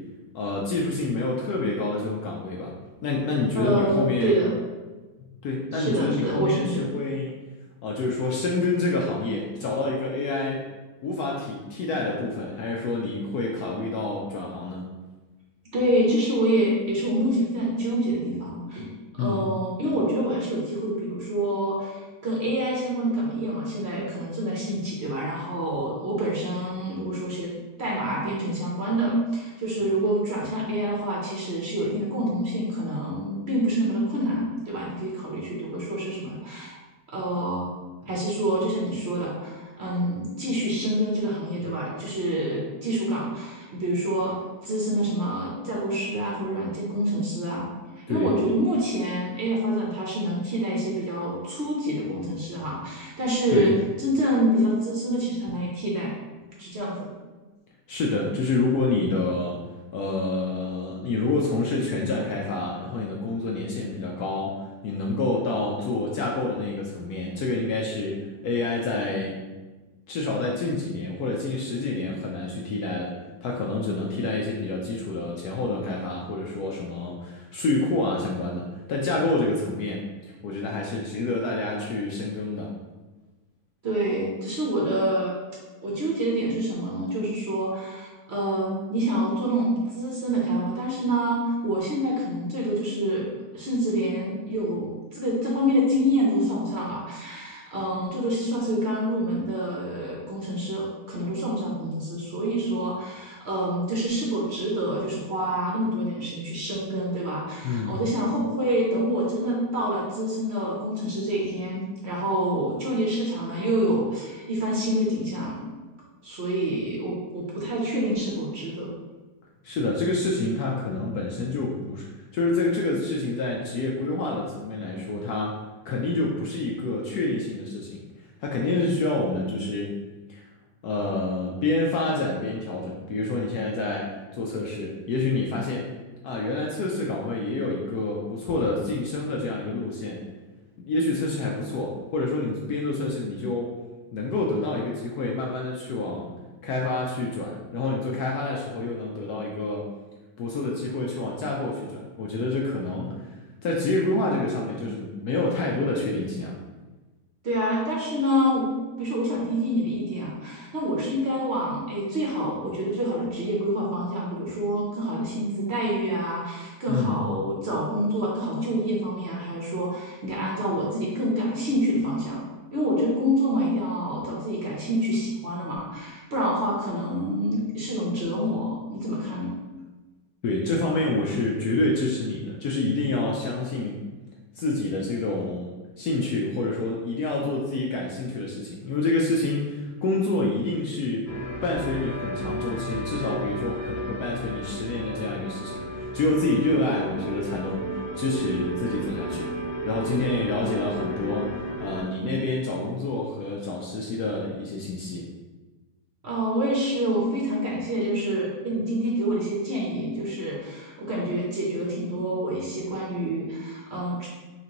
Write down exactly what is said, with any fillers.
呃，技术性没有特别高的这种岗位吧。那那你觉得你后嗯，对面，的，对，那你觉是的，是的，得你后我是面是会，呃，就是说深耕这个行业，找到一个 A I 无法替替代的部分，还是说你会考虑到转行呢？对，这是我也也是我目前非常纠结的地方。嗯呃，因为我觉得我还是有机会，比如说跟 A I 相关的岗业嘛，现在可能正在兴起，对吧？然后我本身如果说写代码编程相关的，就是如果转向 A I 的话，其实是有一定的共通性，可能并不是那么的困难，对吧？你可以考虑去读个硕士什么的。呃，还是说，就像你说的，嗯，继续深耕这个行业，对吧？就是技术岗，比如说资深的什么架构师啊，或者软件工程师啊。因为我对觉得目前 A I 的发展，它是能替代一些比较初级的工程师哈，但是对。真正比较资深的，其实它难以替代，是这样子。是的，就是如果你的呃，你如果从事全站开发，然后你的工作年限比较高，你能够到做架构的那个层面，这个应该是 A I 在至少在近几年或者近十几年很难去替代的。它可能只能替代一些比较基础的前后端开发，或者说什么数据库啊相关的。但架构这个层面，我觉得还是值得大家去深耕的。对，这是我的，我纠结的点是什么呢？就是说，呃，你想要做那种资深的开发，但是呢，我现在可能最多就是，甚至连有这个这方面的经验都算不上吧。嗯，最多算是个刚入门的工程师，可能都算不上工程师。所以说，嗯，就是是否值得，就是花那么多年时间去深耕，对吧？我在嗯。想，会不会等我真的到了资深的工程师这一天，然后就业市场呢又有一番新的景象，所以我我不太确定是否值得。是的，这个事情它可能本身就不是，就是这个这个事情在职业规划的层面来说，它肯定就不是一个确定性的事情，它肯定是需要我们就是呃边发展边调整。比如说你现在在做测试，也许你发现啊，原来测试岗位也有一个不错的晋升的这样一个路线，也许测试还不错，或者说你边做测试你就能够得到一个机会，慢慢的去往开发去转，然后你做开发的时候又能得到一个不错的机会去往架构去转。我觉得这可能在职业规划这个上面就是没有太多的确定性啊。对啊，但是呢，比如说我想听听你的意见啊，那我是应该往诶最好，我觉得最好的职业规划方向，比如说更好的薪资待遇啊，更嗯。好找工作啊，更好就业方面啊，还是说应该按照我自己更感兴趣的方向？因为我觉得工作嘛，一定要找自己感兴趣、喜欢的嘛，不然的话可能是种折磨。你怎么看呢？对，这方面我是绝对支持你的，就是一定要相信自己的这种兴趣，或者说一定要做自己感兴趣的事情，因为这个事情工作一定是伴随你很长周期，至少比如说可能会伴随你十年的这样一个事情。只有自己热爱，我觉得才能支持自己走下去。然后今天也了解了很多，呃，你那边找工作和找实习的一些信息。呃，我也是，我非常感谢，就是你今天给我的一些建议，就是我感觉解决了挺多我一些关于，呃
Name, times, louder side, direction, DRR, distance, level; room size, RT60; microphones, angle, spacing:
voice 1, 0.3-2.7 3.0-4.4 5.2-7.4 7.8-10.6 11.0-14.8 19.2-19.4 48.1-48.3 53.5-53.7 57.9-59.6 59.9-69.4 70.1-73.1 73.4-82.7 107.6-108.0 119.6-125.6 125.8-128.0 128.4-129.9 130.3-130.5 130.8-135.9 136.2-140.2 140.8-143.7 144.1-146.3 146.6-149.9 150.4-156.5 166.9-167.2 180.4-184.0 184.6-185.7 186.0-191.3 191.6-199.5 199.8-201.5 201.8-205.3, left 2 dB, 70° left, -2 dB, 1.0 m, -28 dB
voice 2, 3.5-4.5 5.7-6.8 15.6-18.9 19.2-27.5 27.8-36.8 37.1-37.6 38.0-47.7 47.9-53.7 54.0-56.1 56.6-57.1 83.8-85.3 85.8-93.3 93.5-115.6 116.2-118.9 157.4-158.7 159.0-172.4 172.7-179.5 206.2-214.3, equal, 50° right, -4 dB, 0.8 m, -27 dB
sound 1, 191.3-202.0, right 1 dB, 40° left, 1.6 m, -33 dB
5.8 x 2.5 x 2.9 m, 1.2 s
omnidirectional pair, 1.9 m